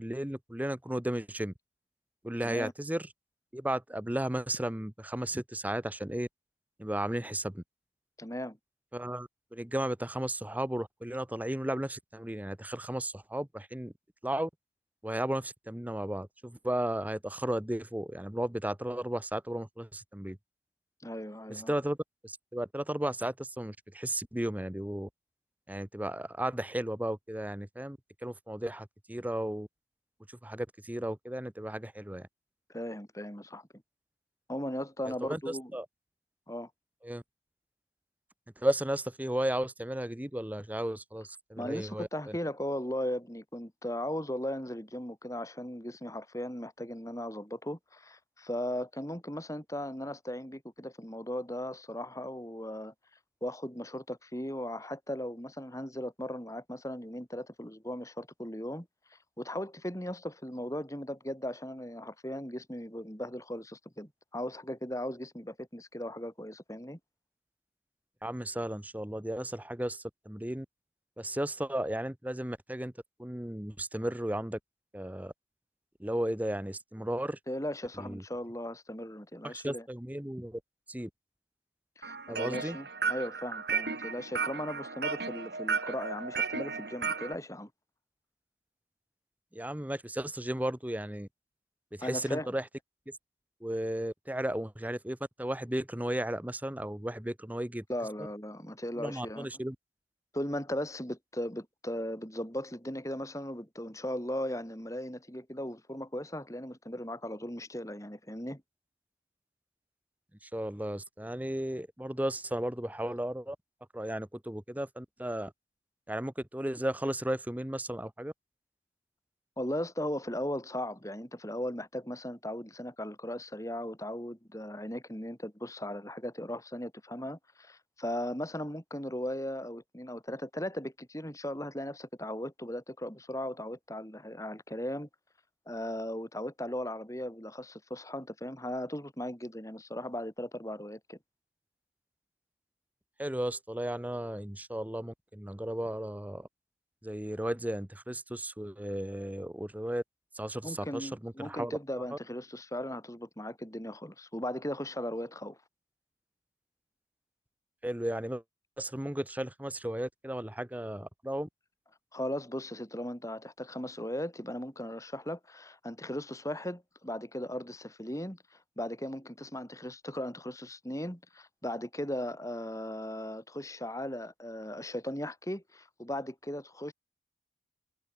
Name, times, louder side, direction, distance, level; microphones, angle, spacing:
voice 1, 0.0-1.5 2.2-3.1 3.5-6.3 6.8-7.6 8.9-13.9 14.2-14.5 15.0-20.4 21.5-22.0 22.2-25.1 25.7-29.7 30.3-32.3 35.2-35.9 37.0-37.2 38.6-42.4 68.2-70.7 71.2-72.9 73.2-74.6 74.9-75.3 76.0-77.4 78.0-78.2 79.4-80.6 80.9-81.1 82.3-82.8 89.5-91.3 91.9-92.6 93.6-97.8 99.0-99.8 110.4-113.6 113.9-115.5 116.1-118.3 143.2-146.5 147.0-150.0 150.3-151.8 152.1-152.2 157.8-158.4 158.8-161.5, right 1 dB, 10° right, 0.9 m, -34 dB
voice 2, 8.2-8.6 21.0-21.7 32.7-33.7 34.5-35.7 36.5-36.7 41.6-52.9 53.4-67.0 77.5-79.9 82.0-87.7 92.0-92.5 97.9-99.5 100.3-108.6 119.6-135.1 135.7-141.2 150.6-155.6 162.1-176.9, left 1 dB, 15° left, 5.6 m, -37 dB
sound 1, 82.0-87.4, right 5 dB, 60° right, 2.5 m, -34 dB
head